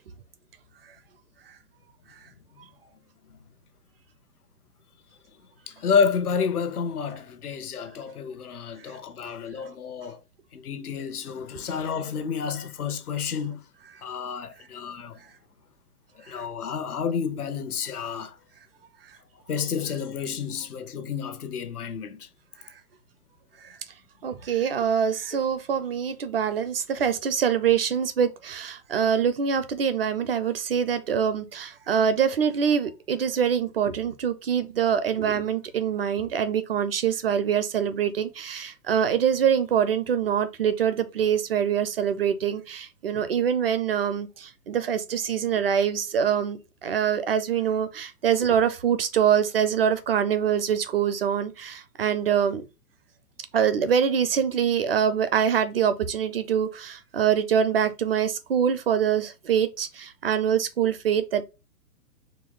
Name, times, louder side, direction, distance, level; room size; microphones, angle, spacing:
voice 1, 5.7-10.2 10.5-13.6 14.0-15.2 16.3-18.3 19.5-22.3, left 6 dB, 70° left, 1.0 m, -30 dB
voice 2, 24.2-52.6 53.5-61.4, right 8 dB, 40° right, 0.5 m, -24 dB
4.6 x 3.0 x 3.7 m
figure-of-eight pair, 125°, 47 cm